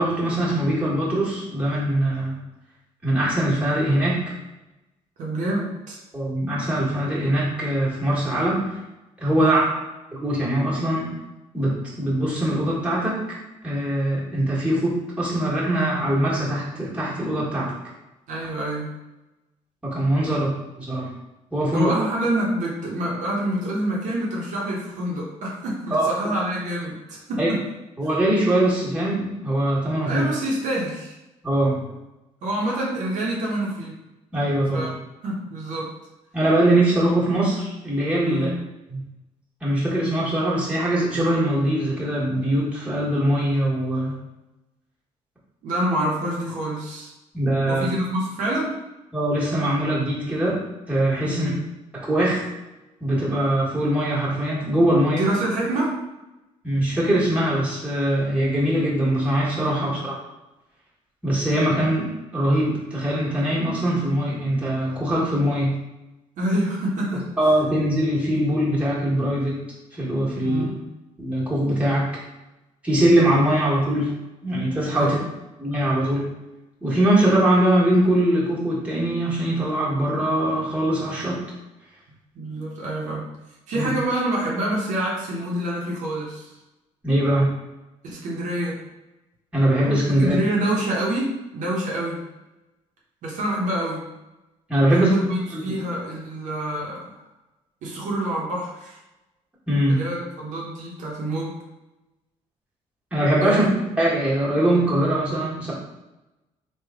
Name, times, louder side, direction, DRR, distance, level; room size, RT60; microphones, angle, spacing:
voice 1, 0.0-2.4 3.0-4.3 6.1-8.8 9.2-9.6 10.1-11.1 11.5-13.2 13.6-17.7 19.8-20.5 20.8-21.1 21.5-21.9 25.9-26.1 27.4-27.5 28.0-30.2 31.4-31.9 34.3-34.9 36.3-38.5 38.9-39.0 39.6-44.2 47.3-47.9 49.1-50.6 50.9-51.5 51.9-52.4 53.0-55.3 56.6-60.1 61.2-65.7 67.4-69.6 69.9-70.7 71.2-72.1 72.8-74.1 74.4-75.1 75.6-76.2 76.8-81.4 83.7-83.9 87.0-87.5 89.5-90.4 94.7-95.1 95.5-95.7 99.7-100.0 103.1-103.6 104.0-105.7, right 1 dB, 10° right, -7 dB, 1.4 m, -22 dB
voice 2, 5.2-6.0 9.4-9.7 18.3-18.9 21.7-27.7 30.0-31.2 32.4-33.9 34.7-34.9 35.2-35.9 38.2-38.5 45.6-47.1 47.7-48.8 51.2-51.6 55.1-56.0 59.7-60.0 66.4-67.3 70.4-70.9 74.9-75.3 82.3-83.3 83.7-86.4 88.0-88.9 90.2-92.3 93.2-94.2 94.9-97.2 97.8-99.0 99.9-101.6 103.4-103.7, right 1 dB, 75° right, -4 dB, 0.9 m, -27 dB
3.2 x 2.4 x 3.6 m, 1.0 s
cardioid pair, 90°, 13 cm